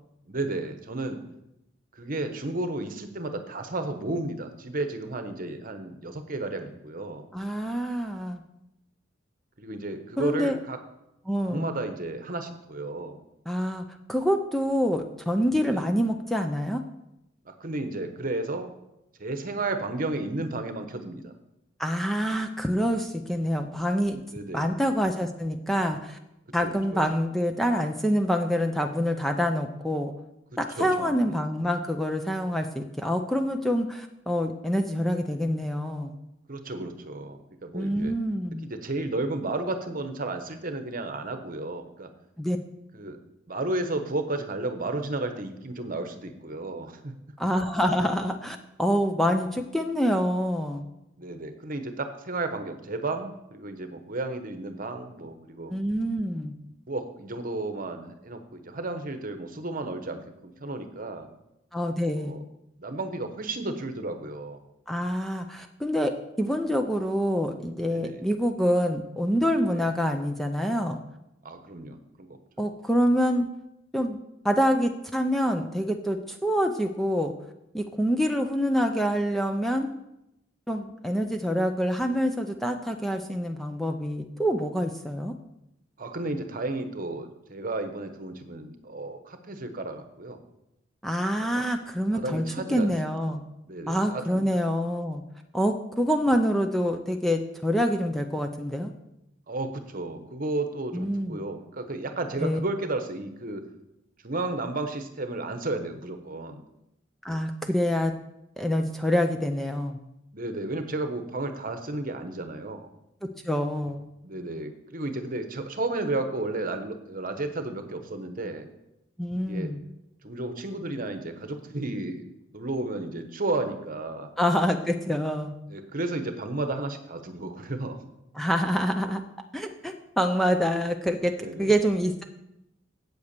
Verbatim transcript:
네네. 저는 그게 중고로 있을 때마다 다 사서 모읍니다. 집에 지금 한 인제 한 여섯 개 가량 있고요. 아. 그리고 인제 그거를 그런데 각 어. 방마다 인제 하나씩 둬요. 아 그것도 전기를 많이 먹지 않아요? 아 근데 인제 그래서 제 생활 반경에 있는 방에만 켜 둡니다. 아 그럴 수 있겠네요. 방이 지 네네. 많다고 하셨으니까 그쵸, 작은 그쵸. 방들 딸 안 쓰는 방들은 다 문을 닫아 놓고 딱 그쵸. 사용하는 정확합니다. 방만 그거를 사용할 수 있게. 어 그러면 좀 어 에너지 절약이 되겠네요. 그렇죠, 그렇죠. 그러니까 뭐 이렇게 특히 음. 이제 제일 넓은 마루 같은 거는 잘 안 쓸 때는 그냥 안 하고요. 그러니까 네. 그 마루에서 부엌까지 가려고 마루 지나갈 때 입김 좀 나올 수도 있고요. 아. 어우 많이 춥겠네요. 네네. 근데 이제 딱 생활 반경 제 방 그리고 이제 뭐 고양이들 있는 방 뭐 그리고 음. 부엌 이 정도만 해 놓고 이제 화장실들 뭐 수도만 얼지 않게끔 켜 놓으니까 아 네. 어 난방비가 훨씬 더 줄더라고요. 아 근데 기본적으로 이제 네네. 미국은 온돌 문화가 아니잖아요. 아 그럼요. 그런 거 없죠. 어 그러면 좀 바닥이 차면 되게 또 추워지고 이 공기를 훈훈하게 하려면 좀 에너지 절약을 하면서도 따뜻하게 할 수 있는 방법이 또 뭐가 있어요? 아 근데 이제 다행히 또 제가 이번에 들어온 집은 어 카펫을 깔아 놨고요. 그러니까 아 그러면 바닥이 덜 차질 않습니다. 춥겠네요. 네네. 아 따뜻합니다. 그러네요. 어 그것만으로도 되게 절약이 좀 될 것 같은데요? 어 그쵸. 그것도 좀 음. 크고요. 그러니까 그 약간 제가 네. 그걸 깨달았어요. 이 그 중앙 난방 시스템을 안 써야 돼요 무조건. 아 그래야 에너지 절약이 되네요. 네네. 왜냐면 제가 뭐 방을 다 쓰는 게 아니잖아요. 그 그쵸. 네네. 그리고 이제 근데 처 처음에는 그래 갖고 원래 랄로 라지에타도 몇 개 없었는데 이게 음. 종종 친구들이나 인제 가족들이 놀러 오면 인제 추워하니까 아 그쵸. 네 그래서 이제 방마다 하나씩 다 둔 거고요. 방마다 그렇게 그게 네네. 좀 있으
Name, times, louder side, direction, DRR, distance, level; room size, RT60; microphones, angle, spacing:
voice 1, 0.2-1.2 1.9-7.3 9.6-10.8 11.4-13.2 15.6-15.8 17.5-18.7 19.2-21.3 24.3-24.7 26.6-27.1 30.8-31.3 36.5-38.1 38.6-42.1 42.9-43.2 43.5-47.1 51.2-55.7 56.9-61.3 62.2-62.4 62.8-64.6 67.9-68.2 69.7-69.9 71.4-72.4 86.0-90.4 91.4-91.7 92.1-92.9 93.6-94.6 99.5-103.6 104.2-106.6 110.3-112.9 114.2-118.7 119.4-119.7 120.2-122.2 122.5-124.3 125.7-128.0 131.4-131.7, right 2 dB, 45° right, 8 dB, 1.1 m, -33 dB
voice 2, 7.3-8.4 10.2-10.6 11.3-11.8 13.5-16.8 21.8-24.2 24.5-26.2 26.5-30.1 30.6-36.1 37.7-38.7 42.4-42.6 47.4-50.8 55.7-56.5 61.7-62.4 64.9-66.1 66.4-71.0 72.6-73.5 73.9-74.2 74.4-77.3 77.7-79.9 80.7-85.3 91.0-93.4 93.9-95.2 95.5-98.9 100.9-101.4 102.4-102.6 107.2-108.1 108.6-110.0 113.2-114.1 119.2-119.8 124.4-125.5 128.3-129.2 129.5-131.3 131.6-132.2, equal, ahead, 5 dB, 0.5 m, -26 dB
8.3 x 8.1 x 6.7 m, 0.86 s
head